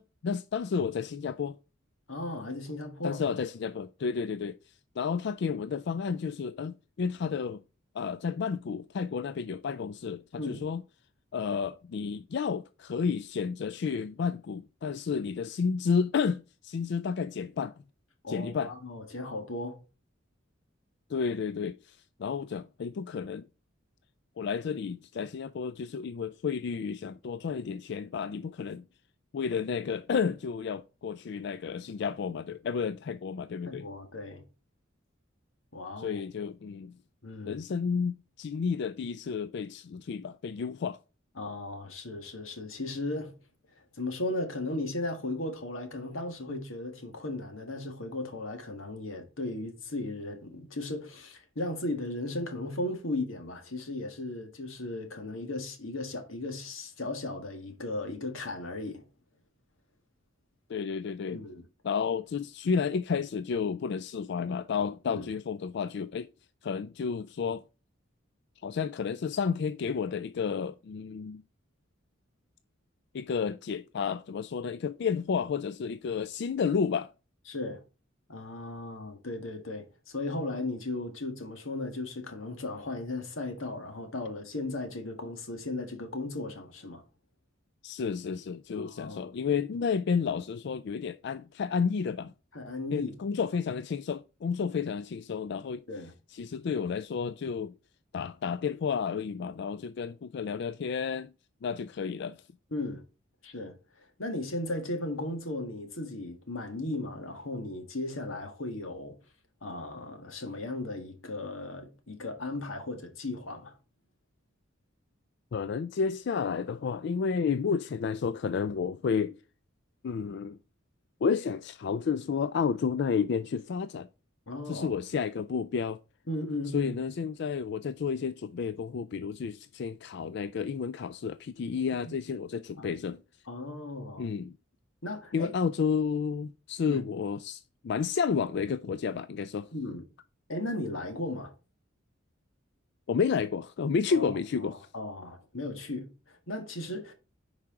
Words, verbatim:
那当时我在新加坡，哦，还在新加坡。当时我在新加坡，对对对对。然后他给我们的方案就是，嗯、因为他的呃在曼谷泰国那边有办公室，他就嗯说，呃，你要可以选择去曼谷，但是你的薪资薪资大概减半，减一哦，哇半。哦，钱好多。对对对，然后我讲，哎，不可能，我来这里来新加坡就是因为汇率想多赚一点钱吧，你不可能为了那个就要过去那个新加坡嘛，对，哎，不是泰国嘛，对不对？泰国对，哇哦，所以就嗯，人嗯。生经历的第一次被辞退吧，被优化。哦，是是是，其实怎么说呢？可能你现在回过头来，可能当时会觉得挺困难的，但是回过头来，可能也对于自己人，就是让自己的人生可能丰富一点吧。其实也是，就是可能一个一个小一个小小的一个一个坎而已。对对对对，嗯然后这虽然一开始就不能释怀嘛，到到嗯最后的话就哎，可能就说，好像可能是上天给我的一个嗯一个解啊，怎么说呢？一个变化或者是一个新的路吧。是啊，对对对，所以后来你就就怎么说呢？就是可能转换一下赛道，然后到了现在这个公司，现在这个工作上，是吗？是是是，就想说，哦，因为那边老实说有一点安太安逸了吧，太安因为逸。工作非常的轻松，工作非常的轻松，然后对，其实对我来说就打打电话而已嘛，然后就跟顾客聊聊天，那就可以了。嗯，是。那你现在这份工作你自己满意吗？然后你接下来会有啊、什么样的一个一个安排或者计划吗？可能接下来的话，因为目前来说，可能我会，嗯，我也想朝着说澳洲那一边去发展，这是我哦，下一个目标。嗯嗯嗯，所以呢，现在我在做一些准备的功夫，比如去先考那个英文考试 P T E 啊，这些我在准备着。哦，嗯，那哎，因为澳洲是嗯我是蛮向往的一个国家吧，应该说嗯，哎，那你来过吗？我没来过，我没去过，没哦去过。哦哦，没有去。那其实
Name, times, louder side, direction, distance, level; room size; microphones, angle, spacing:
voice 1, 0.0-1.6 3.0-4.6 5.0-7.6 7.9-10.8 11.3-17.7 18.3-18.7 21.1-23.5 24.4-28.8 29.3-33.8 36.0-36.9 37.5-41.0 55.2-55.3 60.7-61.4 61.8-66.3 66.6-67.6 68.6-71.4 73.1-77.1 87.8-92.3 92.9-95.8 96.3-97.7 98.1-101.3 101.6-102.4 115.5-119.4 120.0-120.6 121.2-124.1 124.7-126.0 126.7-133.2 134.2-134.6 135.3-139.7 143.1-144.9, left 6 dB, 60° left, 0.3 m, -31 dB
voice 2, 2.1-3.2 10.4-10.6 18.2-19.8 33.6-34.4 35.7-36.2 37.2-37.6 41.3-43.3 43.9-59.0 61.3-61.6 65.0-65.2 77.5-77.8 78.3-87.0 88.7-89.2 92.5-93.1 95.9-96.1 102.7-103.0 103.4-103.8 104.2-109.2 109.6-113.7 124.5-124.9 126.3-126.9 131.9-132.1 132.8-132.9 133.5-134.3 135.0-135.5 136.9-137.0 139.7-140.0 140.5-141.5 144.1-144.3 144.6-147.1, left 2 dB, 90° left, 1.7 m, -36 dB
10.5 x 4.8 x 3.7 m
head